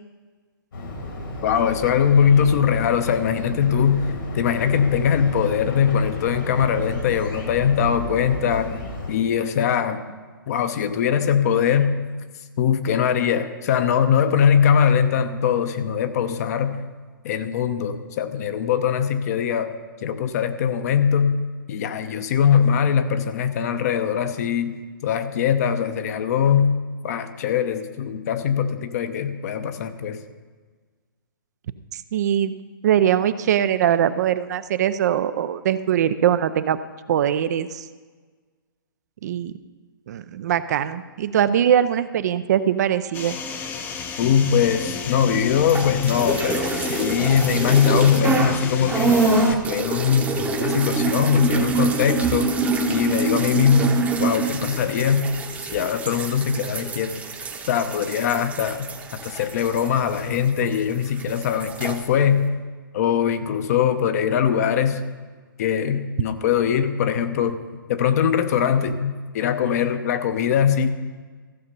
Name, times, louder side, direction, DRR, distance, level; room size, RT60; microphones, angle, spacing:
sound 1, 0.7-9.1, left 1 dB, 65° left, 2.4 m, -33 dB
voice 1, 1.4-8.8 9.1-10.1 10.5-12.0 12.6-16.8 17.2-19.8 20.0-21.4 21.7-26.8 27.0-30.2 44.2-49.2 49.5-52.5 52.9-55.3 55.6-57.1 57.7-58.9 59.2-62.5 62.9-65.0 65.6-70.9, left 8 dB, 45° left, 9 dB, 0.8 m, -21 dB
voice 2, 31.9-32.5 32.8-36.8 37.1-37.8 39.2-39.5 40.1-43.4, right 10 dB, 50° right, 13 dB, 0.5 m, -21 dB
sound 2, 43.1-49.6, left 5 dB, 15° left, 0.7 m, -31 dB
sound 3, 45.6-48.6 48.9-60.8 61.0-62.0, right 4 dB, 15° right, 0.9 m, -25 dB
14.5 x 6.5 x 5.4 m, 1.4 s
hypercardioid pair, 130°, 12 cm